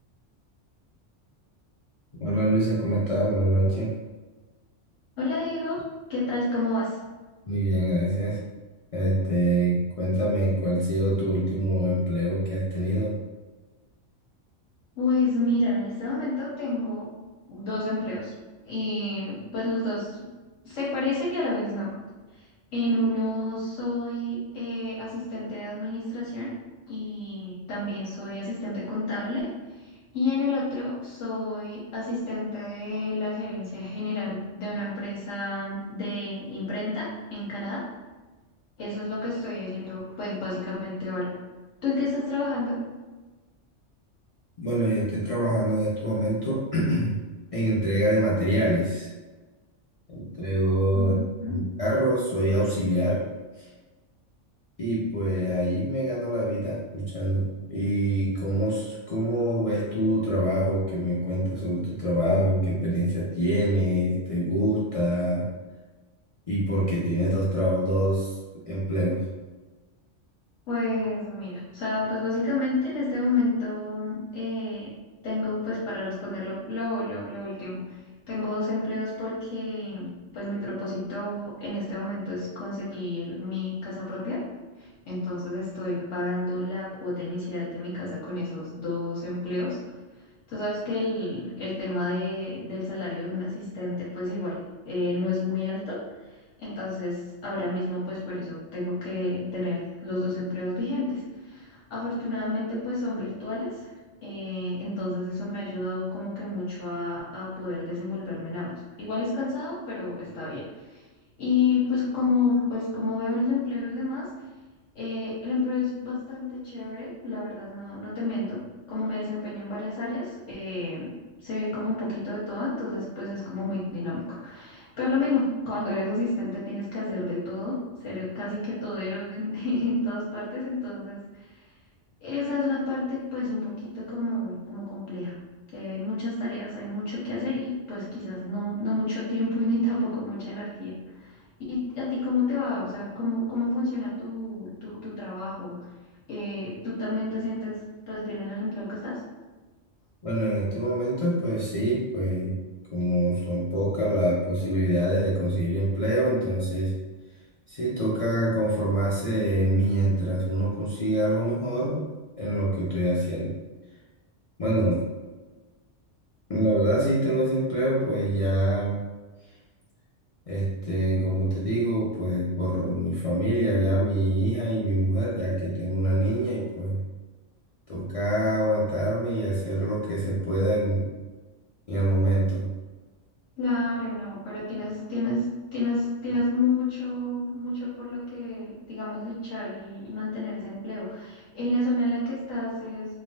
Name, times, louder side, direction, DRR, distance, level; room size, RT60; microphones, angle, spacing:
voice 1, 2.2-3.9 7.5-8.4 8.9-13.2 44.6-47.2 47.5-49.1 50.1-51.1 51.5-53.2 53.6-53.7 54.8-65.5 66.5-68.3 68.7-69.2 150.2-152.5 152.9-156.9 157.7-162.1 162.4-163.5 164.6-165.0 166.5-169.0 170.5-177.0 177.9-181.1 181.9-182.7, right 1 dB, 65° left, -7 dB, 0.3 m, -25 dB
voice 2, 5.2-5.8 6.1-7.0 15.0-17.1 17.5-18.3 18.7-20.3 20.6-21.9 22.3-22.4 22.7-26.6 26.9-37.8 38.8-41.3 41.8-42.8 50.9-51.6 70.7-74.9 75.2-78.0 78.3-84.4 84.8-89.8 90.5-96.0 96.6-103.9 104.2-111.0 111.4-114.3 114.9-118.6 118.9-121.1 121.4-131.6 132.2-135.4 135.7-141.4 141.7-145.8 146.3-147.8 148.1-149.2 183.6-185.5 185.7-193.1, left 2 dB, 80° left, -7 dB, 1.0 m, -30 dB
3.1 x 2.1 x 2.6 m, 1.2 s
omnidirectional pair, 1.2 m